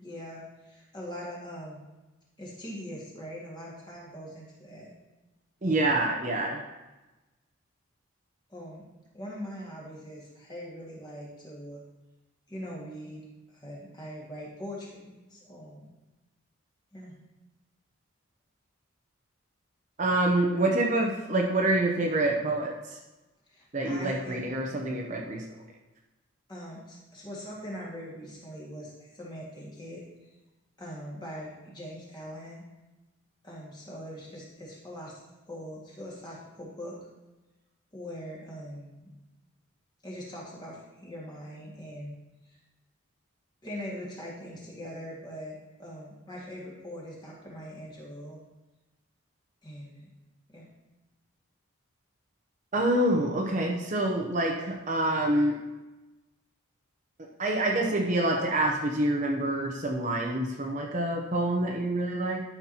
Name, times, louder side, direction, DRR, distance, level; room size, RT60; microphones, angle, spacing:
voice 1, 0.0-1.8 2.4-4.9 8.5-8.8 9.1-11.8 12.5-15.9 16.9-17.2 23.5-24.5 26.5-30.0 30.8-32.6 33.4-35.2 35.5-37.0 37.9-39.1 40.0-42.1 42.5-42.6 43.6-48.4 49.6-50.1 50.5-50.7, equal, 20° left, -5 dB, 1.9 m, -42 dB
voice 2, 5.6-6.6 20.0-22.7 23.7-25.4 52.7-55.6 57.4-62.4, right 1 dB, 35° right, 0 dB, 0.7 m, -26 dB
12.0 x 5.8 x 2.9 m, 1.1 s
head